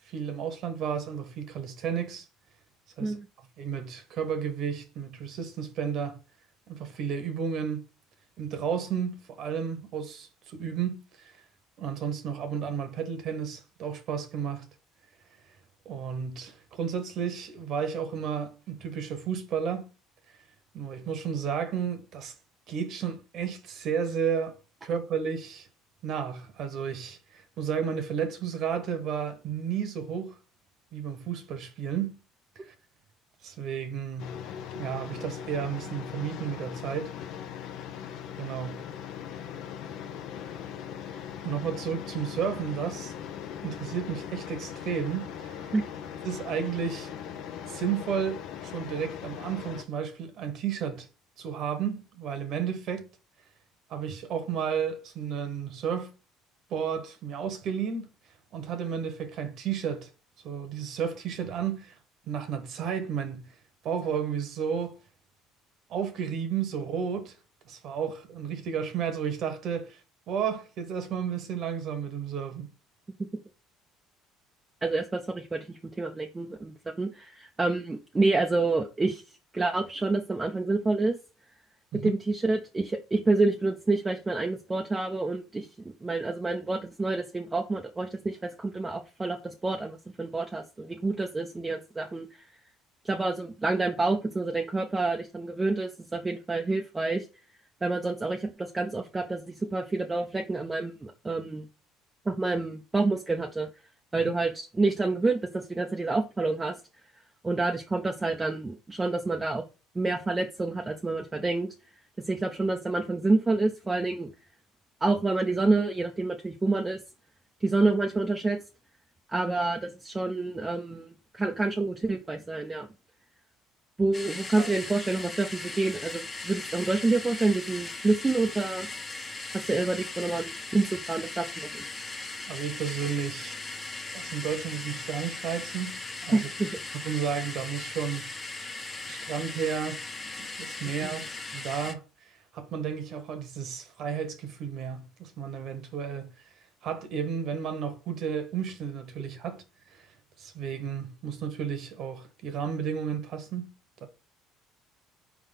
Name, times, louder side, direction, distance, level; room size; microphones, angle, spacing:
voice 1, 0.1-2.3 3.0-3.2 3.6-6.2 6.7-7.8 8.4-11.3 11.8-14.6 15.8-19.9 20.7-22.3 22.7-25.7 26.0-30.3 30.9-32.1 32.7-32.8 33.4-34.4 34.7-37.2 38.4-38.8 41.4-43.2 43.6-45.7 46.2-47.1 47.6-51.1 51.4-53.1 53.9-56.1 56.7-58.1 58.5-60.1 60.4-61.9 62.3-63.5 63.8-65.0 65.9-67.3 67.7-70.0 70.3-72.7 81.9-82.1 124.6-124.7 132.5-133.6 134.1-136.5 137.0-138.3 139.1-140.0 140.6-142.0 142.5-146.3 146.8-149.6 149.9-150.0 150.4-153.7 154.0-154.1, right 7 dB, 55° right, 1.2 m, -32 dB
sound 1, 34.2-49.8, left 9 dB, 70° left, 0.8 m, -40 dB
voice 2, 74.8-81.1 82.0-92.4 93.0-97.3 97.8-101.6 102.3-103.7 104.1-106.8 107.4-109.6 109.9-111.7 112.3-114.3 115.0-117.0 117.6-118.6 119.3-121.1 121.3-122.9 124.0-128.9 129.5-131.9 136.3-136.8 140.8-141.1, right 3 dB, 15° right, 0.6 m, -28 dB
sound 2, 124.1-141.9, left 3 dB, 15° left, 0.9 m, -38 dB
4.6 x 3.7 x 5.5 m
cardioid pair, 125°, 0 cm